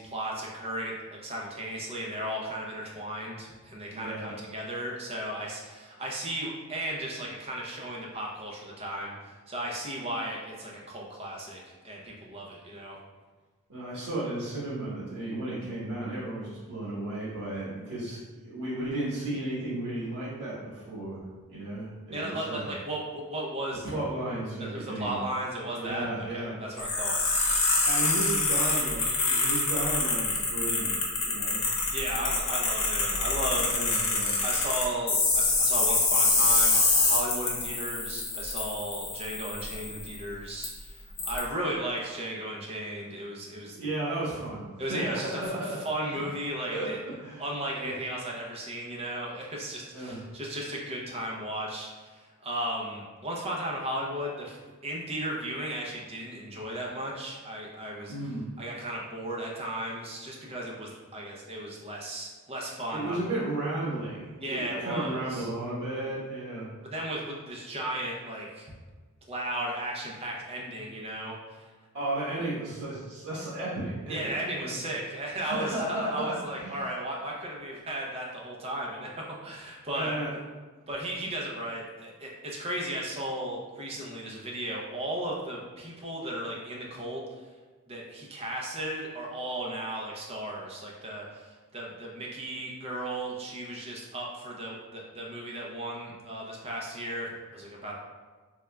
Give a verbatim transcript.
plots occurring like simultaneously, and they're all kind of intertwined, and they kind yeah. of come together. So I, I see, and just like kind of showing the pop culture of the time. So I see why it's like a cult classic, and people love it, you know? Uh, I saw it in cinema when it came out. Everyone was just blown away by it, because we, we didn't see anything really like that before, you know? Yeah, like, like, like what what was the plot lines? There's the plot lines. It was that. Yeah, okay, yeah. That's what I thought. And his dialogue, his dialogue is brilliant, you know? Yeah, I, I love it. I love. Yeah. I saw I, I saw Once Upon a Time, Hollywood in theaters. I saw Django Unchained in theaters. I really liked Django Unchained. It was it was. Yeah, that was fun. It was, yeah, it was just a fun movie, like it, unlike anything else I'd ever seen. You know, it's just yeah. just just a good time watch. Um, Once Upon a Time in Hollywood, the in theater viewing, I actually didn't enjoy that much. I, I was mm. I got kind of bored at times, just because it was I guess it was less less fun. It was a bit rambling. Yeah, it kind of rambled a lot of it. Yeah. But then with, with this giant like loud action-packed ending, you know. Oh, that ending was that's, that's epic. Yeah, the ending was sick. I was I was like, all right, why, why couldn't we have had that the whole time, you know? But yeah. but he, he does it right. It, it's crazy. I saw recently there's a video. All of the people that are like in the cult that he casted are all now like stars. Like the the the Mickey girl, she was just up for the the, the movie that won uh, this past year. It was like about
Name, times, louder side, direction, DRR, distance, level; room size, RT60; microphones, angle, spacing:
voice 1, 0.0-11.6 11.8-13.0 22.1-23.9 24.6-27.2 31.9-33.8 34.4-43.8 44.8-45.4 45.8-47.0 47.4-58.1 58.6-63.2 64.4-65.5 66.8-68.7 69.3-71.7 74.1-80.2 80.9-87.2 87.9-98.0, right 1 dB, 25° right, -2 dB, 0.6 m, -35 dB
voice 2, 3.9-4.4 13.7-18.2 18.4-22.7 23.8-25.2 25.7-26.6 27.8-30.9 31.2-31.6 33.7-34.4 43.5-45.7 46.1-46.2 46.7-47.4 47.8-47.9 49.9-50.2 58.1-58.5 62.9-66.7 71.9-74.3 74.6-74.8 75.4-76.3 76.6-76.8 79.9-80.3, right 1 dB, 80° right, -8 dB, 1.1 m, -34 dB
sound 1, 26.8-40.2 40.6-40.7 41.2-41.4, left 3 dB, 60° left, 0.9 m, -26 dB
3.6 x 3.2 x 2.2 m, 1.4 s
head